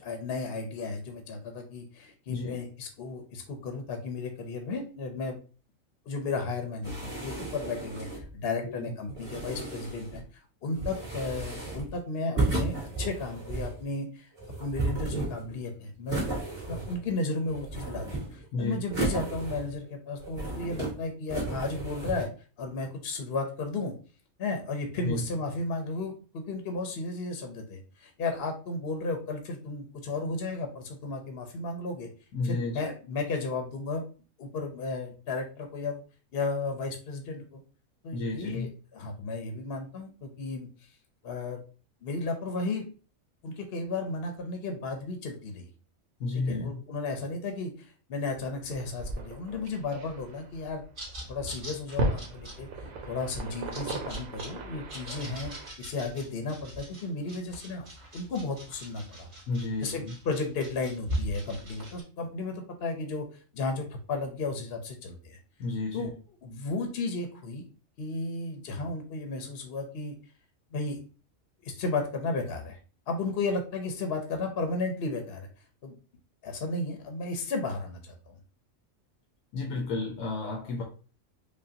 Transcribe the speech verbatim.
अ, नए आइडिया है जो मैं चाहता था कि कि मैं जी। इसको इसको करूँ ताकि मेरे करियर में अ, मैं जो मेरा हायर मैनेजर है, जो ऊपर बैठे हुए हैं, डायरेक्टर हैं कंपनी के, वाइस प्रेज़िडेंट हैं, उन तक अ, उन तक मैं अपने अच्छे काम को या अपनी अपनी मेरे अंदर जो काबिलियत है, मैं मैं उनकी नज़रों में वो चीज़ डालूँ। तो मैं जी। जब भी जाता हूँ मैनेजर के पास तो उनको ये लगता है कि यार आज बोल रहा है और मैं कुछ शुरुआत कर दूँ, हैं? और ये फिर जी। मुझसे माफ़ी माँग रहे हो क्योंकि उनके बहुत सीधे-सीधे शब्द थे। यार आज तुम बोल रहे हो, कल फिर तुम कुछ और हो जाएगा, परसों तुम आके माफ़ी माँग लोगे, फिर जी, जी। मैं मैं क्या जवाब दूँगा ऊपर अ, डायरेक्टर को या या वाइस प्रेज़िडेंट को। तो जी, जी। ये हाँ, तो मैं ये भी मानता हूँ क्योंकि अ, मेरी लापरवाही उनके कई बार मना करने के बाद भी चलती रही, ठीक है? उ जी। उन्होंने ऐसा नहीं था कि मैंने अचानक से एहसास कर लिया, उन्होंने मुझे बार-बार बोला कि यार थोड़ा सीरियस हो जाओ काम को लेके, थोड़ा संजीदगी से काम करो, ये चीज़ें हैं, इसे आगे देना पड़ता है क्योंकि मेरी वज़ह से ना उनको बहुत कुछ सुनना पड़ा। जी, जैसे जी। प्रोजेक्ट डेडलाइन होती है कंपनी में, तो कंपनी में तो पता है कि जो जहाँ जो ठप्पा लग गया उस हिसाब से चलते हैं। जी, तो जी। वो चीज़ एक हुई कि जहाँ उनको ये महसूस हुआ कि भई इससे बात करना बेकार है। अब उनको ये लगता है कि इससे बात करना परमानेंटली बेकार है। तो ऐसा नहीं है, अब मैं इससे बाहर आना चाहता हूँ। जी, बिल्कुल अ, आपकी बा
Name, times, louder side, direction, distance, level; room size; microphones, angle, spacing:
voice 1, 0.0-5.4 6.1-10.2 10.6-14.3 14.6-16.2 16.7-22.3 22.6-23.9 24.4-32.1 32.4-34.0 34.4-36.0 36.3-37.6 38.0-40.7 41.2-41.6 42.0-42.8 43.4-45.7 46.5-50.8 51.3-52.7 53.1-57.8 58.1-59.3 59.8-63.3 63.5-65.4 65.9-66.1 66.4-67.6 68.0-70.1 70.7-71.0 71.6-72.8 73.1-75.5 75.8-76.0 76.4-78.4, left 3 dB, 55° left, 0.8 m, -34 dB
voice 2, 2.3-2.6 8.6-9.0 18.5-18.8 25.0-25.2 32.3-32.8 38.1-38.7 46.2-46.8 59.5-60.1 65.6-66.1 79.5-80.8, left 2 dB, 90° left, 1.0 m, -32 dB
sound 1, 6.8-8.3 9.1-10.2 10.7-11.9 12.4-13.8 14.4-15.6 16.1-17.1 17.5-18.4 18.9-19.9 20.2-20.9 21.3-22.2, right 2 dB, 35° right, 1.9 m, -33 dB
sound 2, 48.4-55.7, right 2 dB, 90° right, 1.1 m, -37 dB
sound 3, 51.0-62.0, right 1 dB, 60° right, 2.2 m, -41 dB
5.2 x 2.2 x 2.6 m
omnidirectional pair, 1.4 m